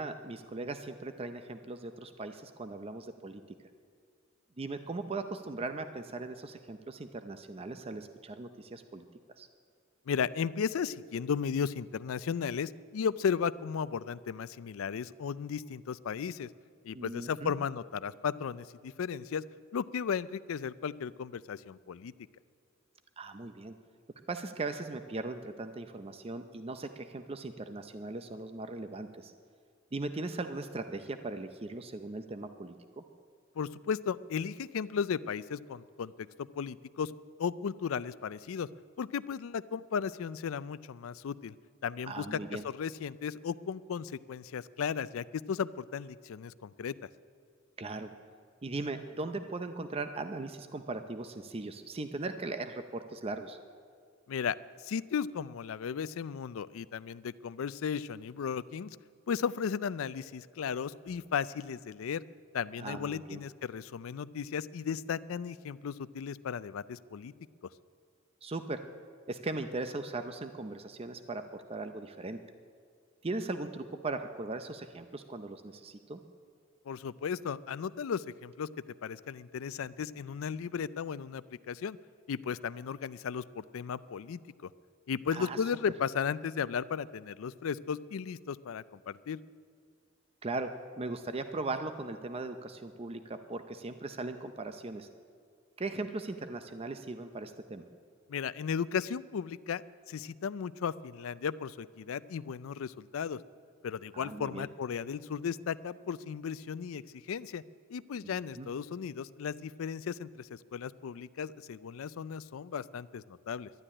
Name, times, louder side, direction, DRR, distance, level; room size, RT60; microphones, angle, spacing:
voice 1, 0.0-3.4 4.6-9.0 9.4-9.5 16.9-17.5 23.2-23.7 24.3-29.3 29.9-33.0 42.1-42.6 47.8-48.1 48.6-53.6 62.8-63.4 68.4-68.8 69.3-72.4 73.2-76.2 85.3-85.6 90.4-90.7 91.0-95.1 95.8-97.8 104.1-104.7 108.2-108.7, right 3 dB, 30° right, 8 dB, 0.5 m, -39 dB
voice 2, 10.1-16.5 16.8-19.4 19.7-22.1 33.6-37.1 37.4-38.7 39.0-41.5 41.8-47.0 54.3-54.6 54.8-58.9 59.3-62.2 62.5-67.3 76.9-78.7 79.0-82.0 82.3-84.7 85.1-89.4 98.3-99.8 100.1-103.4 103.8-107.6 107.9-113.7, left 7 dB, 80° left, 17 dB, 0.4 m, -35 dB
12.0 x 9.9 x 9.8 m, 2.1 s
head